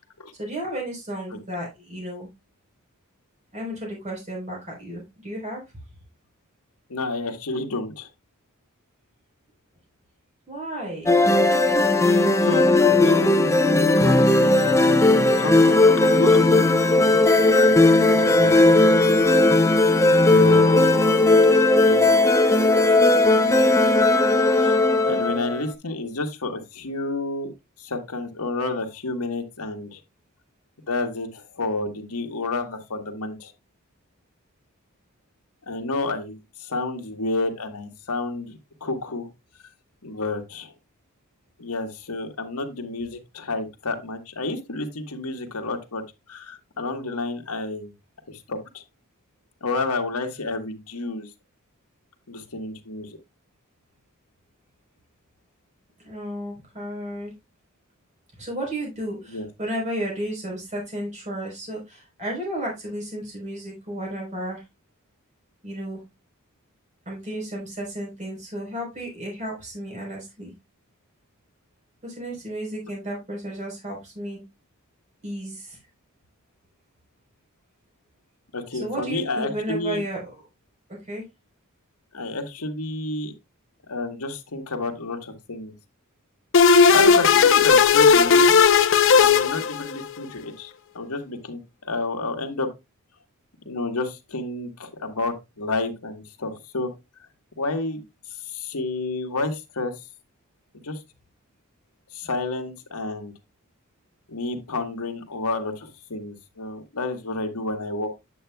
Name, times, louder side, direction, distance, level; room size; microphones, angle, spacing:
voice 1, 0.4-2.3 3.5-5.6 10.5-11.1 20.5-20.9 24.8-25.3 56.0-57.3 58.4-64.6 65.6-66.0 67.1-70.5 72.0-74.4 75.2-75.8 78.7-80.4 81.0-81.3, right 1 dB, 35° right, 3.9 m, -33 dB
voice 2, 6.9-8.1 12.0-18.6 20.2-20.9 21.8-22.2 24.6-24.8 25.0-27.5 27.8-30.0 30.9-33.5 35.7-39.3 40.0-40.7 41.6-47.9 48.3-48.8 49.6-51.3 52.3-53.2 59.3-59.5 78.5-80.0 82.1-83.3 83.9-85.7 86.6-88.6 89.2-92.7 93.6-96.9 97.2-97.3 97.6-98.0 98.4-99.9 100.8-101.0 102.1-103.3 104.3-108.1, left 2 dB, 80° left, 1.4 m, -30 dB
sound 1, 11.1-25.6, left 2 dB, 15° left, 0.6 m, -17 dB
sound 2, 86.5-90.1, left 5 dB, 60° left, 0.6 m, -15 dB
8.5 x 8.0 x 2.3 m
head